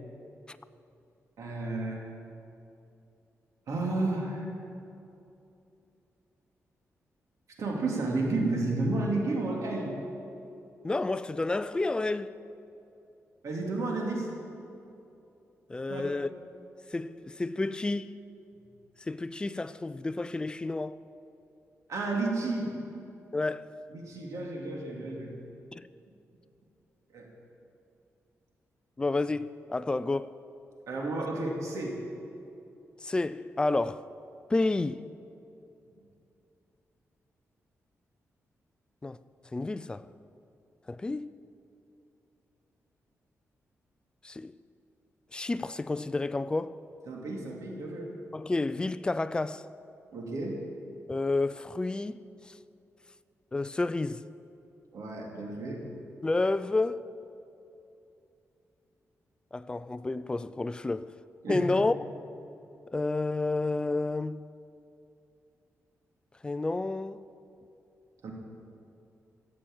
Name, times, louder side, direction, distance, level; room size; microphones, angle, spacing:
voice 1, 1.4-2.0 3.7-4.5 7.6-10.0 13.4-14.3 15.9-16.0 21.9-22.7 23.9-25.3 27.1-27.3 30.9-32.0 47.1-48.1 50.1-50.6 54.9-55.8 61.4-61.7 68.2-68.3, right 2 dB, 75° right, 2.6 m, -31 dB
voice 2, 10.8-12.3 15.7-16.3 16.9-18.2 19.0-21.0 23.3-23.7 25.7-25.9 29.0-30.3 33.0-34.1 34.5-35.1 39.0-39.2 39.5-40.1 40.9-41.3 44.2-44.5 45.3-46.8 48.3-49.6 51.1-52.5 53.5-54.2 56.2-57.1 59.5-61.1 61.5-62.0 62.9-64.4 66.4-67.2, left 2 dB, 15° left, 0.3 m, -30 dB
14.5 x 7.7 x 8.8 m
wide cardioid pair, 145°, 5 cm